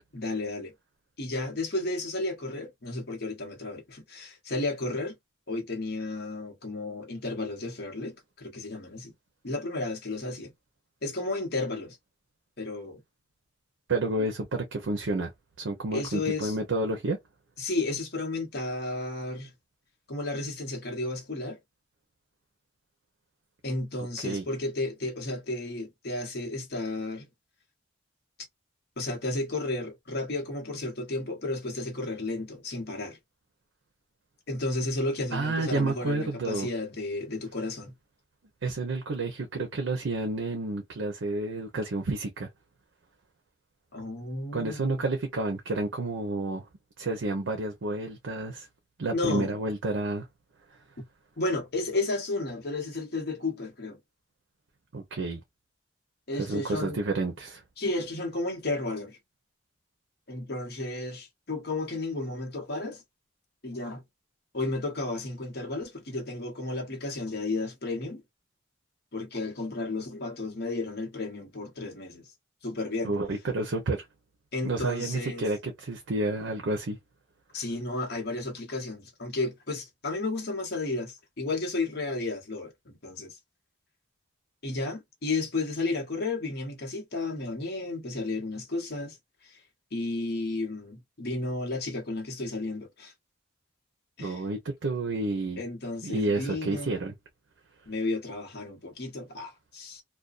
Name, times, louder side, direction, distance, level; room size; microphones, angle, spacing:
voice 1, 0.1-0.7 1.2-5.1 5.5-9.1 9.4-10.5 11.0-12.0 12.6-13.0 15.9-16.6 17.6-19.5 20.1-21.6 23.6-27.3 29.0-33.2 34.5-37.9 43.9-45.0 49.1-49.5 51.0-51.1 51.4-54.0 56.3-57.0 57.8-59.2 60.3-63.0 63.6-64.0 64.5-68.2 69.1-72.3 72.6-73.1 74.5-75.5 77.5-83.4 84.6-89.2 89.4-89.6 89.9-93.1 94.2-94.4 95.6-96.9 97.8-100.0, left 2 dB, 50° left, 0.9 m, -33 dB
voice 2, 13.9-15.3 15.6-17.2 24.2-24.4 35.3-36.7 38.6-42.5 44.5-46.6 47.0-48.7 49.0-50.3 54.9-55.4 56.4-57.6 73.0-74.0 74.6-77.0 94.2-95.6 96.0-97.1, right 2 dB, 75° right, 0.6 m, -30 dB
2.5 x 2.2 x 2.4 m
head